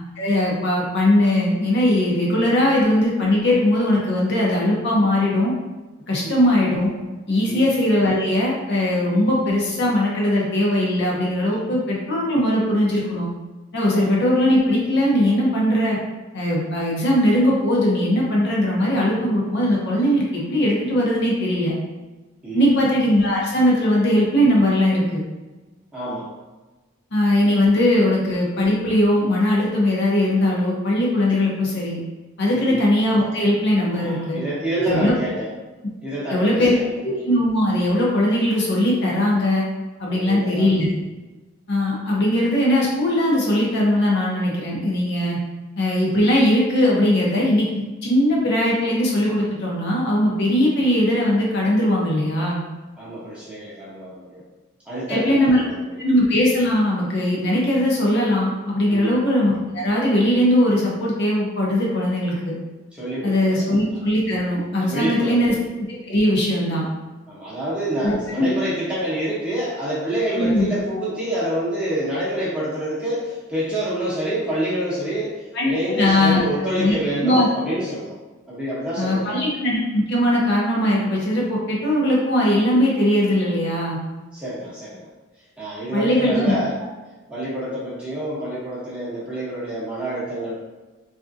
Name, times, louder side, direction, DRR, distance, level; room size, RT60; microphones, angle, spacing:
voice 1, 0.2-5.5 6.1-6.9 7.3-13.3 13.7-16.0 16.3-21.7 22.5-25.2 27.1-32.0 32.4-34.4 34.8-35.1 36.3-36.7 37.0-39.7 40.0-40.9 41.7-45.4 45.8-52.6 55.1-55.6 56.0-62.6 63.2-66.9 68.0-68.5 70.4-70.7 75.5-76.4 76.8-76.9 77.2-77.5 79.0-84.0 85.9-86.5, left 1 dB, 50° left, -4 dB, 0.7 m, -20 dB
voice 2, 22.4-22.7 25.9-26.3 32.5-32.8 33.9-35.5 36.0-36.8 40.1-40.8 53.0-54.4 54.9-55.8 58.9-59.2 62.9-63.7 64.9-65.5 67.3-75.3 75.6-78.2 78.5-79.4 84.3-85.1 85.6-86.7 87.3-90.5, right 1 dB, 5° right, -8 dB, 0.8 m, -27 dB
3.5 x 2.5 x 2.6 m, 1.2 s
head